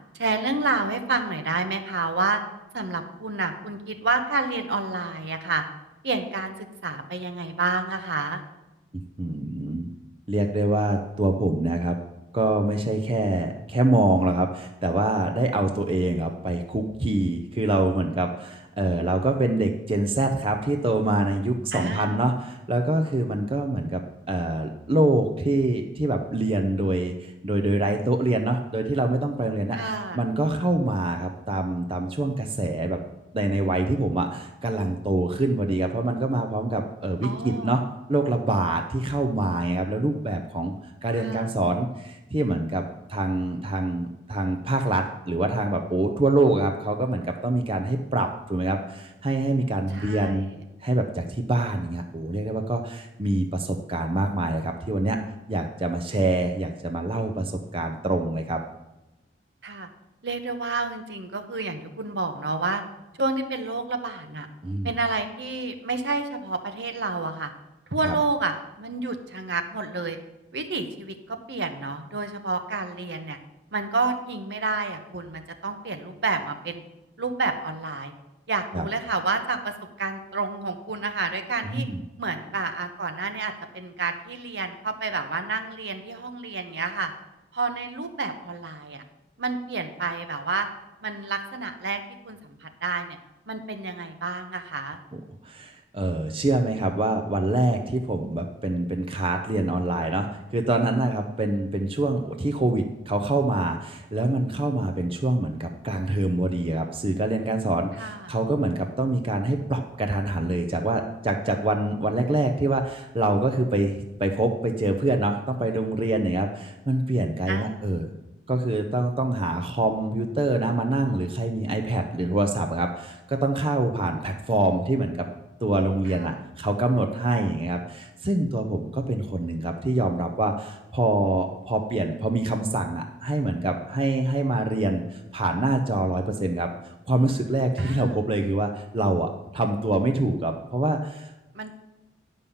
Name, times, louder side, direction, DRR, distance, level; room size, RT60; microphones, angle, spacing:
voice 1, 0.1-2.4 2.7-5.6 6.0-8.4 21.7-22.2 29.7-30.3 37.2-37.8 41.1-41.5 49.9-50.6 59.6-59.9 60.2-62.8 63.2-64.5 64.8-67.5 67.9-70.2 70.5-73.4 73.7-76.8 77.2-78.1 78.5-81.9 82.2-87.1 87.5-89.0 89.4-90.7 91.0-93.2 93.5-95.0 108.0-108.3 117.5-117.9 126.1-126.4 137.8-138.2 141.5-141.8, right 3 dB, 70° right, 7 dB, 1.0 m, -29 dB
voice 2, 8.9-9.9 10.3-11.9 12.3-24.0 24.3-29.8 30.1-33.0 33.3-37.8 38.1-40.7 41.0-42.8 43.1-50.5 50.8-55.2 55.5-58.6 64.6-64.9 68.0-68.2 78.7-78.8 81.6-82.0 95.1-118.1 118.5-125.2 125.6-141.3, right 2 dB, 30° right, 6 dB, 0.6 m, -25 dB
10.5 x 5.5 x 7.0 m, 0.97 s
head